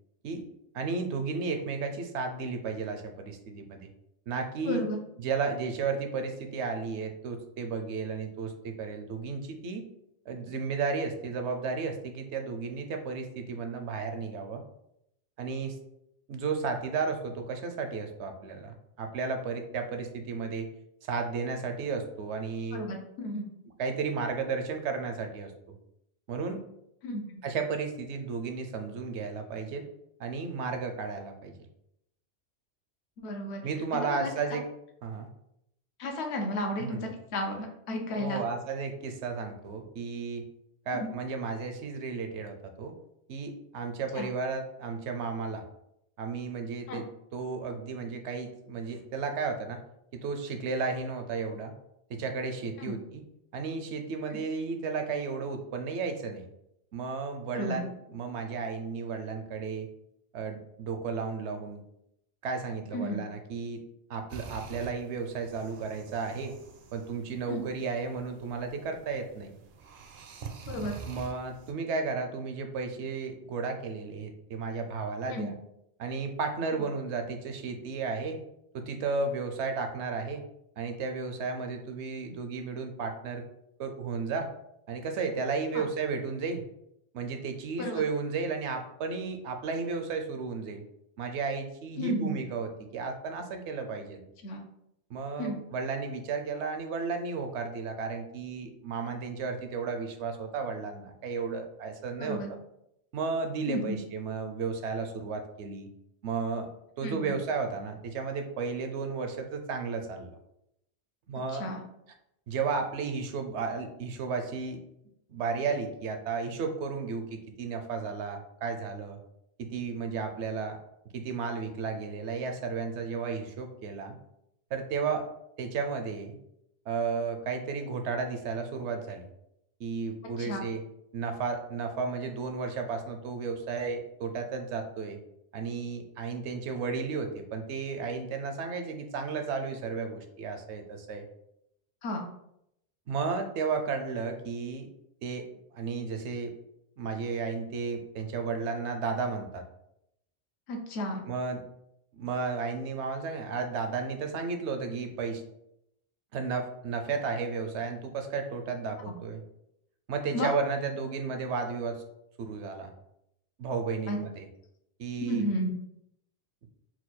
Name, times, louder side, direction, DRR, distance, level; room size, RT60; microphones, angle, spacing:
voice 1, 0.7-3.9 4.3-4.8 5.2-9.8 10.3-14.6 15.4-15.8 16.3-20.7 21.1-22.8 23.8-25.5 26.3-26.6 27.4-29.8 30.2-31.5 33.6-34.7 35.0-35.3 36.8-37.0 38.2-40.5 40.9-42.9 43.3-45.6 46.2-49.8 50.1-51.7 52.1-53.2 53.5-56.5 56.9-59.9 60.3-61.8 62.4-63.8 64.1-66.6 66.9-69.5 71.1-75.5 76.0-78.4 78.7-80.4 80.8-83.5 83.8-84.5 84.9-86.6 87.1-90.8 91.2-94.2 95.1-102.6 103.1-105.9 106.2-106.7 107.0-110.3 111.3-111.6 112.5-114.8 115.3-119.2 119.6-120.8 121.1-124.2 124.7-125.3 125.6-126.4 126.9-129.2 129.8-130.8 131.1-135.2 135.5-141.2 143.1-144.9 145.2-145.5 145.7-146.5 147.0-149.6 151.3-151.6 152.1-155.4 156.3-159.4 160.1-162.0 162.4-162.9 163.6-164.5 165.0-165.5, right 4 dB, 80° right, 6 dB, 0.9 m, -33 dB
voice 2, 4.6-5.0 22.7-23.5 27.0-27.4 33.2-33.6 34.0-34.6 36.0-38.4 40.9-41.1 44.2-44.3 46.9-47.0 52.8-53.0 54.3-54.4 57.5-57.8 62.9-63.2 67.5-67.6 70.6-71.0 75.3-75.5 76.8-76.9 85.7-85.9 87.8-88.0 92.0-92.4 94.4-94.6 95.4-95.6 102.2-102.5 103.7-104.0 107.0-107.2 111.6-111.8 130.4-130.6 142.0-142.2 150.7-151.2 160.3-160.5 164.1-164.2 165.3-165.7, left 1 dB, 70° left, 2 dB, 1.0 m, -33 dB
sound 1, 64.3-71.7, right 5 dB, 60° right, 0.6 m, -46 dB
4.5 x 2.2 x 4.1 m, 0.78 s
omnidirectional pair, 1.2 m